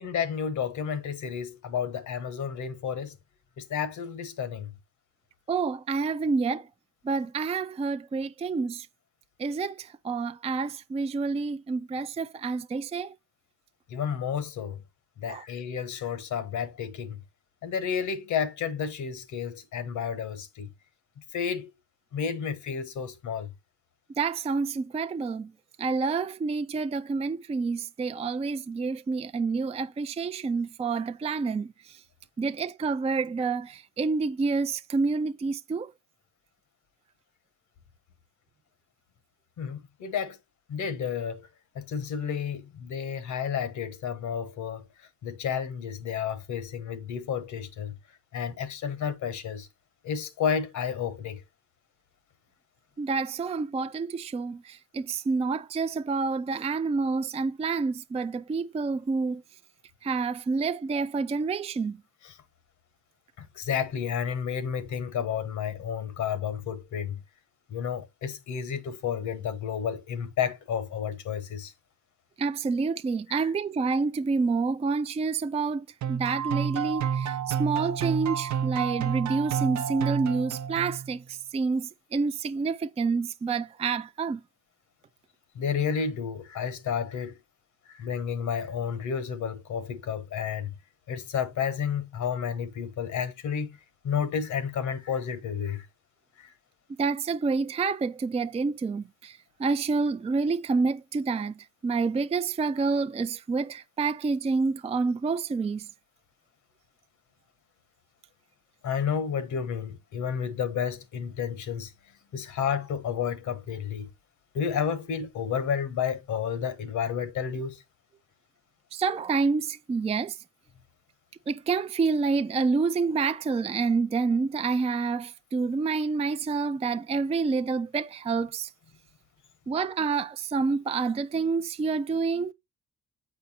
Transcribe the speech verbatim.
In that new documentary series about the Amazon rainforest, it's absolutely stunning. Oh, I haven't yet, but I have heard great things. Is it or as visually impressive as they say? Even more so, the aerial shots are breathtaking, and they really captured the sheer scales and biodiversity. It fade, made me feel so small. That sounds incredible. I love nature documentaries. They always give me a new appreciation for the planet. Did it cover the indigenous communities too? Hmm. It ex- did uh, extensively. They highlighted some of uh, the challenges they are facing with deforestation and external pressures. It's quite eye-opening. That's so important to show. It's not just about the animals and plants, but the people who have lived there for generations. Exactly, and it made me think about my own carbon footprint. You know, it's easy to forget the global impact of our choices. Absolutely. I've been trying to be more conscious about that lately. Small change like reducing single use plastics seems insignificant but add up. They really do. I started bringing my own reusable coffee cup, and it's surprising how many people actually notice and comment positively. That's a great habit to get into. I shall really commit to that. My biggest struggle is with packaging on groceries. I know what you mean. Even with the best intentions, it's hard to avoid completely. Do you ever feel overwhelmed by all the environmental news? Sometimes, yes, it can feel like a losing battle, and then I have to remind myself that every little bit helps. What are some other things you're doing?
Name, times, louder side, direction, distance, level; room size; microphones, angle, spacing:
voice 1, 0.0-3.1 3.6-4.7 13.9-14.8 15.2-17.2 17.6-20.7 21.3-21.7 22.1-23.5 39.6-40.4 40.7-41.5 41.7-44.8 45.2-48.0 48.3-49.7 50.0-51.4 62.2-62.3 63.4-67.2 67.7-71.7 73.3-73.5 85.5-87.3 87.9-90.7 91.1-93.7 94.0-95.8 108.8-111.9 112.3-114.1 114.5-117.8, left 7 dB, 85° left, 1.1 m, -31 dB
voice 2, 5.5-6.7 7.0-8.9 9.4-13.1 15.3-15.4 24.2-25.5 25.8-32.0 32.4-35.9 53.0-59.4 60.0-62.0 72.4-84.4 97.0-105.9 118.9-120.4 121.5-128.7 129.7-132.5, right 4 dB, 20° right, 0.4 m, -28 dB
sound 1, 76.0-81.2, right 8 dB, 70° right, 0.7 m, -30 dB
8.4 x 4.4 x 4.2 m
cardioid pair, 80°, 29 cm